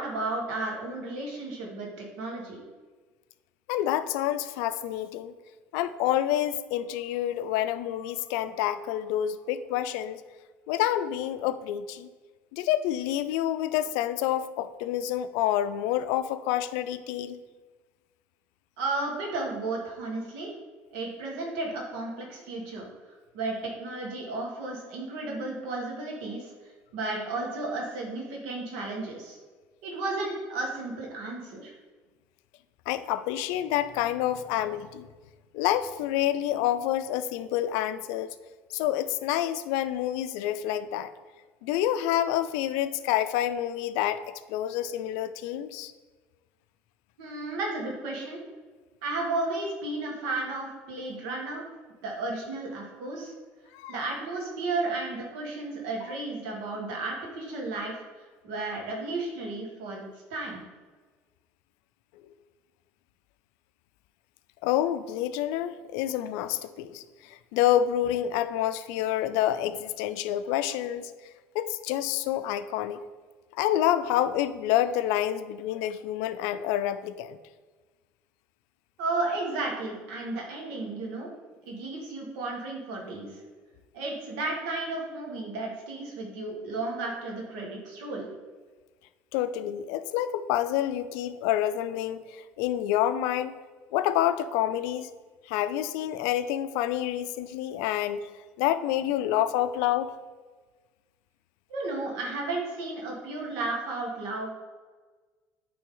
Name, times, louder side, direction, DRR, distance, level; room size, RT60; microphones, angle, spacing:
voice 1, 0.0-2.6 18.8-20.5 20.9-29.4 29.8-31.7 47.2-48.4 49.0-51.6 52.0-53.3 53.9-60.6 79.0-81.3 81.6-83.4 83.9-88.3 101.7-104.5, right 2 dB, 85° right, -1 dB, 1.8 m, -33 dB
voice 2, 3.7-5.3 5.7-10.2 10.7-12.1 12.5-17.4 32.9-35.1 35.5-38.3 38.7-41.1 41.6-44.2 44.5-45.9 53.7-54.0 64.6-71.1 71.5-73.0 73.6-77.4 89.3-93.6 93.9-95.1 95.5-98.2 98.6-100.1, left 12 dB, 85° left, 12 dB, 0.4 m, -28 dB
8.8 x 3.4 x 3.8 m, 1.4 s
cardioid pair, 125°, 5 cm